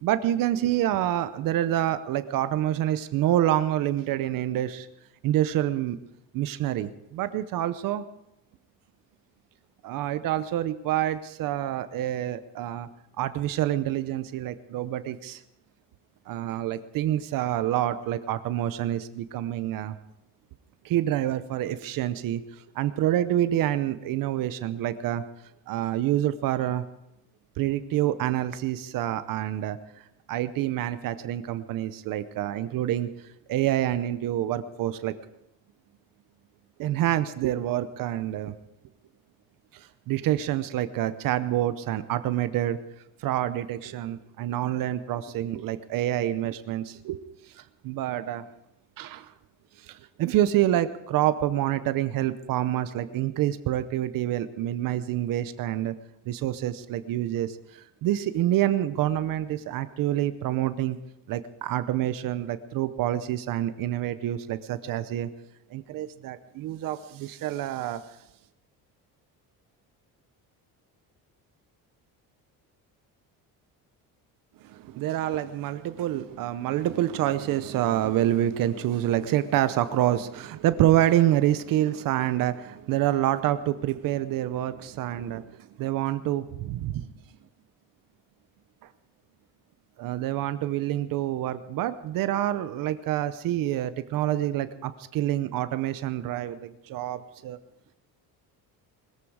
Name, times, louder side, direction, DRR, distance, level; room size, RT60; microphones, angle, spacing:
voice 1, 0.0-4.9 5.2-6.0 6.3-8.1 9.8-12.9 13.2-15.4 16.3-20.0 20.8-25.2 25.7-26.8 27.6-30.0 30.3-35.1 36.8-38.5 39.7-42.8 43.2-48.4 49.0-49.3 49.8-55.9 56.3-61.0 61.3-65.3 65.7-68.0 74.6-87.1 90.0-97.6, right 13 dB, 65° right, 12 dB, 0.8 m, -27 dB
20.5 x 14.0 x 4.8 m, 0.88 s
cardioid pair, 170°, 37 cm